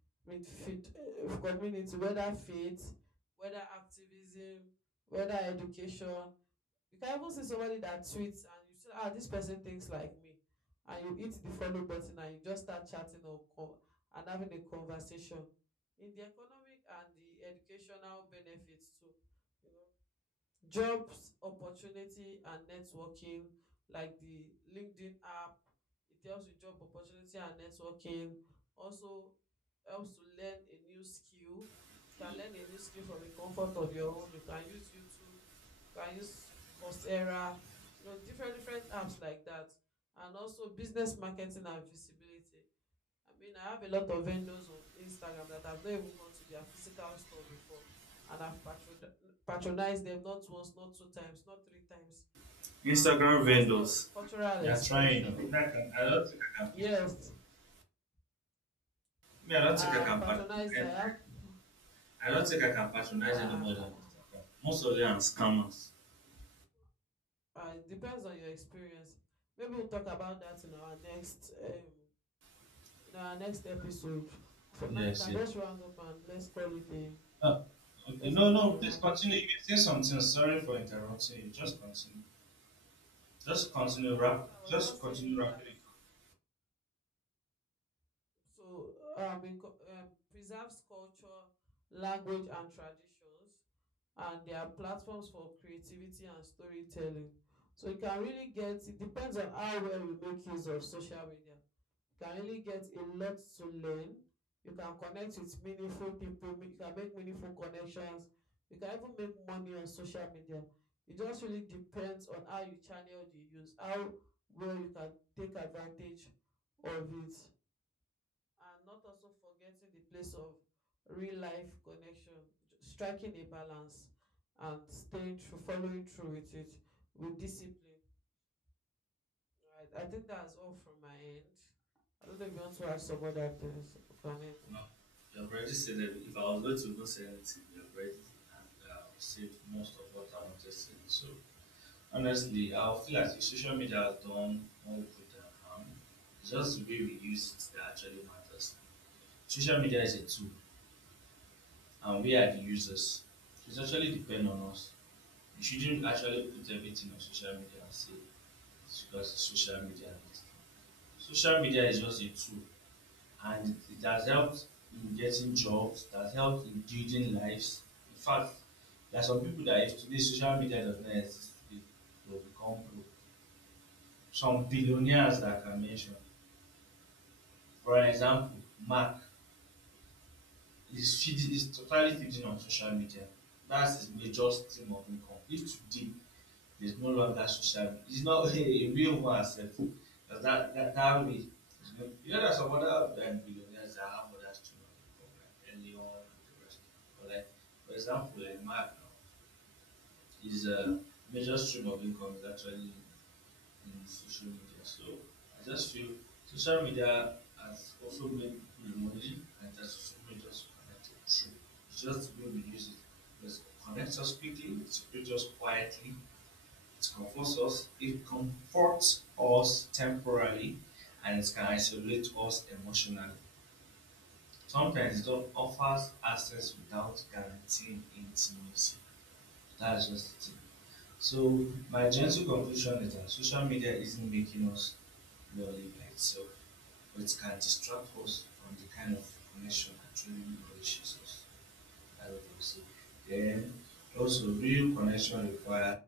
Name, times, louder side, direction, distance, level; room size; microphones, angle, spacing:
voice 1, 0.2-2.9 3.4-4.7 5.1-6.3 7.0-10.3 10.8-13.7 14.1-15.5 16.0-18.8 19.0-19.1 19.6-19.9 20.6-23.5 23.9-25.5 26.2-28.3 28.8-29.3 29.9-31.6 32.2-35.4 35.9-36.5 36.8-37.6 38.0-39.6 40.2-42.6 43.3-47.8 48.3-52.2 52.9-53.1 53.4-55.3 56.7-57.3 59.7-61.5 63.2-64.2 67.5-69.1 69.6-72.0 73.1-77.2 78.2-79.0 84.5-85.6 88.6-91.5 91.9-93.5 94.2-97.3 97.8-101.6 102.2-104.2 104.8-108.2 108.8-110.6 111.1-114.1 114.5-115.1 115.4-116.3 116.8-117.5 118.6-120.5 121.1-122.5 122.8-124.1 124.6-126.8 127.1-128.0 129.6-131.5 132.2-134.0 134.2-134.7, equal, ahead, 0.7 m, -44 dB
voice 2, 52.8-54.0 54.6-56.7 59.5-60.4 60.7-61.1 62.2-63.9 64.6-65.9 74.9-75.4 77.4-77.6 78.1-82.0 83.4-85.7 134.7-134.8 135.3-137.4 137.7-138.1 138.8-141.3 142.1-145.1 145.7-145.9 146.4-148.7 149.5-150.5 152.0-153.2 153.7-154.9 155.6-158.2 158.9-160.2 161.2-162.6 163.4-164.6 164.9-167.8 168.2-168.5 169.1-171.8 172.3-173.0 174.3-176.2 177.8-179.2 180.9-183.3 183.7-186.1 186.8-189.9 190.3-191.5 191.8-194.5 195.7-196.2 197.2-197.4 197.9-198.9 200.4-201.0 201.3-203.0 203.8-205.2 205.6-206.2 206.5-210.6 211.3-211.5 211.9-212.9 213.4-213.6 213.8-216.1 217.0-223.4 224.7-228.9 229.8-230.5 231.2-234.9 235.5-235.9 236.2-236.5 237.1-239.2 239.5-240.0 240.2-241.4 242.2-242.8 243.3-243.7 244.1-245.9, right 2 dB, 60° right, 0.6 m, -34 dB
2.4 x 2.2 x 2.6 m
head